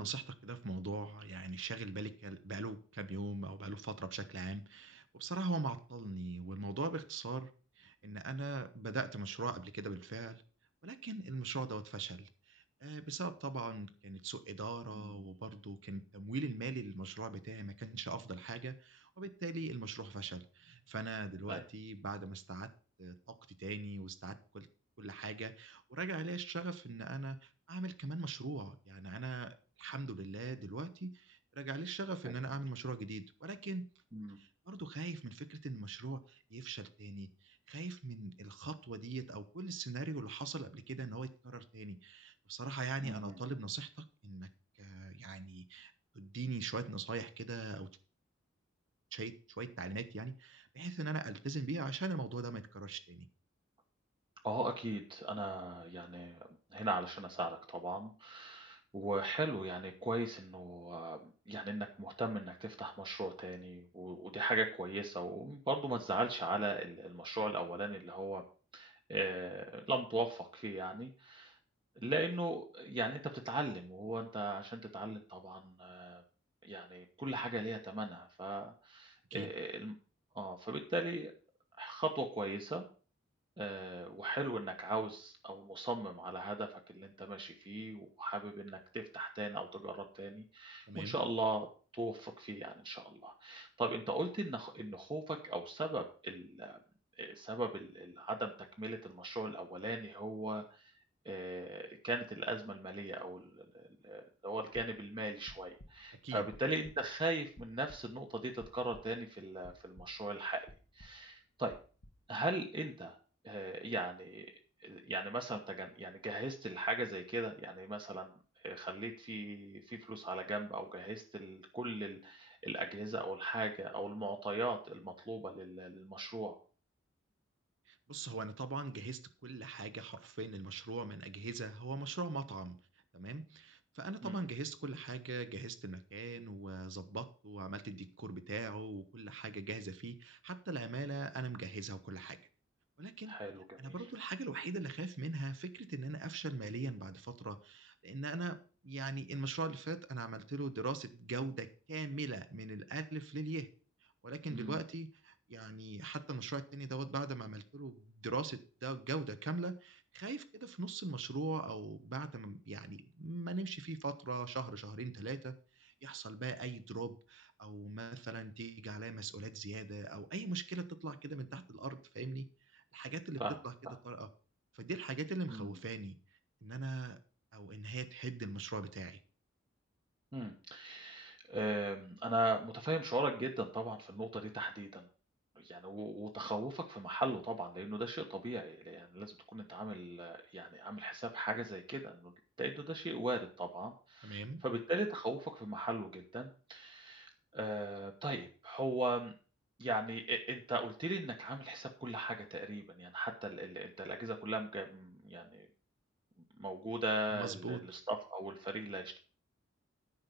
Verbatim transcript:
نصيحتك كده في موضوع يعني شاغل بالي ك بقى له كام يوم أو بقى له فترة بشكل عام، وبصراحة هو معطّلني، والموضوع باختصار إن أنا بدأت مشروع قبل كده بالفعل، ولكن المشروع دوّة فشل، آآ بسبب طبعًا كانت سوء إدارة، وبرضه كان التمويل المالي للمشروع بتاعي ما كانش أفضل حاجة، وبالتالي المشروع فشل. فأنا أيوه، دلوقتي بعد ما استعدت طاقتي تاني واستعدت كل كل حاجة، وراجع ليّا الشغف إن أنا أعمل كمان مشروع، يعني أنا الحمد لله دلوقتي راجع لي الشغف إن أنا أعمل مشروع جديد، ولكن إمم، برضه خايف من فكرة إن المشروع يفشل تاني، خايف من الخطوة ديّة أو كل السيناريو اللي حصل قبل كده إن هو يتكرر تاني. بصراحة يعني أنا إمم، طالب نصيحتك إنك آه، يعني تدّيني شوية نصايح كده أو شوية شوية تعليمات يعني، بحيث إن أنا ألتزم بيها عشان الموضوع ده ما يتكررش تاني. آه أكيد، أنا يعني هنا علشان أساعدك طبعًا، وحلو يعني كويس إنه يعني إنك مهتم إنك تفتح مشروع تاني، و ودي حاجة كويسة، وبرضه ما تزعلش على ال المشروع الأولاني اللي هو آآ لم توفّق فيه يعني، لإنه يعني أنت بتتعلم، وهو أنت عشان تتعلم طبعًا آه، يعني كل حاجة ليها تمنها، ف آآ أكيد. الم آه، فبالتالي خطوة كويسة. آآ وحلو إنّك عاوز أو مُصمِّم على هدفك اللي أنت ماشي فيه، وحابب إنّك تفتح تاني أو تجرّب تاني، وإن تمام. شاء الله توفّق فيه يعني إن شاء الله. طَب أنت قُلت إن خ إن خوفك أو سبب ال آآ سبب ال ال عدم تكملة المشروع الأولاني هو آآ كانت الأزمة المالية أو ال ال ال اللي هو الجانب المالي شوية، أكيد. فبالتالي أنت خايف من نفس النقطة دي تتكرّر تاني في ال في المشروع الحالي. طيب هل أنت آآ يعني يعني مثلًا تجن يعني جهّزت لحاجة زي كده؟ يعني مثلًا آآ خلّيت في في فلوس على جنب أو جهّزت ل كل ال الأجهزة أو الحاجة أو المعطيات المطلوبة لل للمشروع؟ بُص، هو أنا طبعًا جهّزت كل حاجة حرفيًا للمشروع من أجهزة هو مشروع مطعم تمام، فأنا طبعًا إمم، جهّزت كل حاجة، جهّزت المكان وضبّطته وعملت الديكور بتاعه وكل حاجة جاهزة فيه، حتى العمالة أنا مجهّزها وكل حاجة. ولكن حلو أنا جميل. برضه الحاجة الوحيدة اللي خايف منها فكرة إن أنا أفشل ماليًا بعد فترة، لإن أنا يعني المشروع اللي فات أنا عملت له دراسة جودة كاملة من الألف للياء. ولكن إمم، دلوقتي يعني حتى المشروع التاني دوّة بعد ما عملت له دراسة د جودة كاملة، خايف كده في نُص المشروع أو بعد ما يعني ما نمشي فيه فترة شهر، شهرين، تلاتة يحصل بقى أي drop أو مثلًا تيجي عليّا مسؤوليات زيادة أو أي مشكلة تطلع كده من تحت الأرض فاهمني؟ الحاجات اللي فاهمك، بتطلع كده فاهمك، طارئة، فدي الحاجات اللي إمم، مخوّفاني إن أنا أو إن هي تهِد المشروع بتاعي. إمم. آمم، أنا متفهم شعورك جدًا طبعًا في النقطة دي تحديدًا، يعني و وتخوّفك في محله طبعًا، لأنه ده شيء طبيعي، يعني لازم تكون أنت عامل يعني عامل حساب حاجة زي كده، إنه لأنه ده شيء وارد طبعًا، تمام. فبالتالي تخوّفك في محله جدًا. آآ، طيب هو م يعني أ أنت قُلت لي إنك عامل حساب كل حاجة تقريبًا، يعني حتى ال ال أنت الأجهزة كلها مج م يعني موجودة، ال مضبوط. الstaff أو الفريق اللي هيشت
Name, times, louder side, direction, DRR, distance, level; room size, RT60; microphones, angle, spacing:
voice 1, 0.0-7.5 7.8-10.4 10.8-22.7 23.0-24.7 25.0-33.8 34.4-44.5 44.8-47.9 49.1-53.3 79.3-79.5 90.9-91.2 106.2-106.5 128.1-132.8 133.1-142.4 143.0-143.4 143.8-148.6 148.8-153.7 154.2-165.5 165.8-172.4 172.7-173.7 174.0-174.3 174.7-176.2 176.6-177.2 177.5-179.2 194.2-194.6 207.3-207.8, right 3 dB, 70° right, 11 dB, 1.0 m, -41 dB
voice 2, 14.9-15.2 21.5-21.6 34.1-34.4 43.0-43.4 54.4-68.4 68.7-71.6 72.0-76.2 76.6-79.9 80.3-81.3 81.8-82.8 83.6-91.7 91.9-96.8 97.2-98.5 98.8-100.9 101.2-110.7 110.9-111.8 112.3-113.2 113.4-118.3 118.6-126.6 134.2-134.4 143.3-143.9 154.5-154.8 173.4-173.6 173.8-174.0 175.5-175.8 180.3-185.1 185.6-192.3 192.6-199.3 199.8-205.7 206.6-209.2, right 2 dB, 25° right, 3 dB, 1.1 m, -39 dB
sound 1, 104.7-109.4 109.6-110.4 110.6-111.3 111.7-112.3, left 1 dB, 80° left, 1.6 m, -57 dB
9.8 x 5.7 x 6.9 m, 0.37 s
head